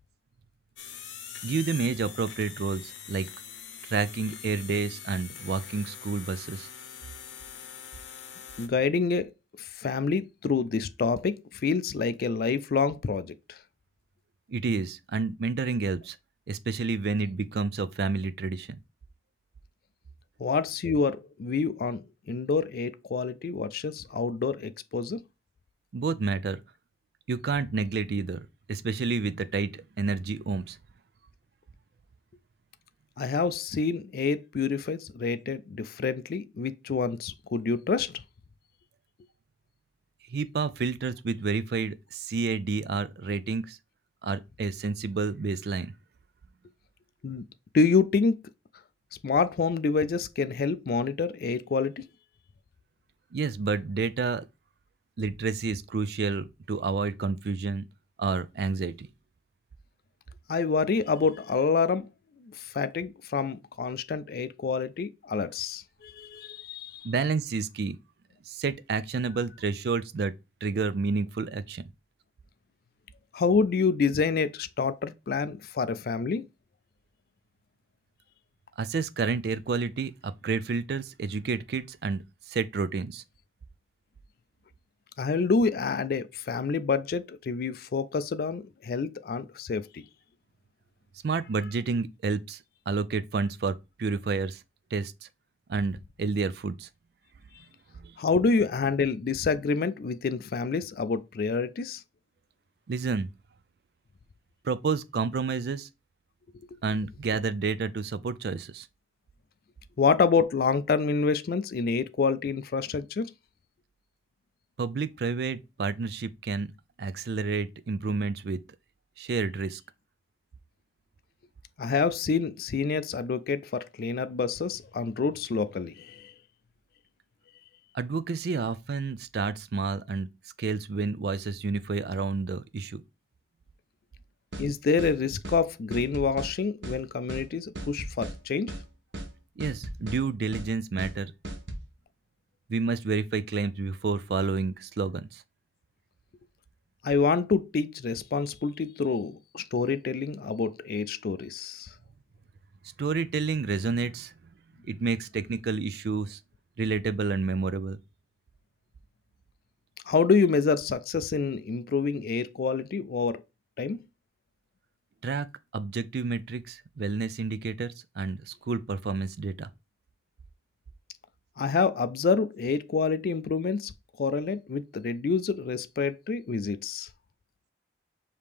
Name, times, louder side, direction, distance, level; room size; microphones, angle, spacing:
sound 1, 0.8-8.7, left 8 dB, 85° left, 0.8 m, -43 dB
voice 1, 1.4-3.3 3.8-6.7 14.5-16.2 16.5-18.8 25.9-26.6 27.3-30.8 40.3-43.8 44.2-45.9 53.3-54.4 55.2-57.8 58.2-59.1 67.0-68.0 68.5-70.3 70.6-71.8 78.8-83.2 91.2-92.6 92.9-94.6 94.9-95.3 95.7-96.9 98.0-98.1 102.9-103.3 104.6-105.9 106.8-108.9 114.8-116.7 117.0-118.6 119.2-119.8 127.9-130.3 130.6-133.0 139.6-141.3 142.7-145.4 153.0-154.3 154.9-156.4 156.8-158.0 165.2-165.5 165.7-169.7, right 4 dB, 55° right, 0.4 m, -30 dB
voice 2, 8.6-9.3 9.6-13.6 20.4-25.2 33.2-38.2 47.2-47.4 47.7-48.4 49.2-52.0 60.5-62.1 62.4-67.1 73.3-76.4 85.2-90.0 98.2-102.0 110.0-113.3 121.8-126.3 134.6-138.8 147.0-151.9 160.1-163.4 163.8-164.0 171.6-173.9 174.2-177.1, left 5 dB, 50° left, 0.3 m, -27 dB
sound 2, 134.5-134.7 135.0-135.1 135.4-135.6 135.9-136.5 136.8-137.0 137.3-137.4 137.7-138.4 138.7-138.8 139.1-139.3 139.6-140.2 140.5-140.7 141.0-141.1 141.4-141.8, right 1 dB, 75° right, 1.0 m, -37 dB
5.1 x 2.8 x 3.3 m
head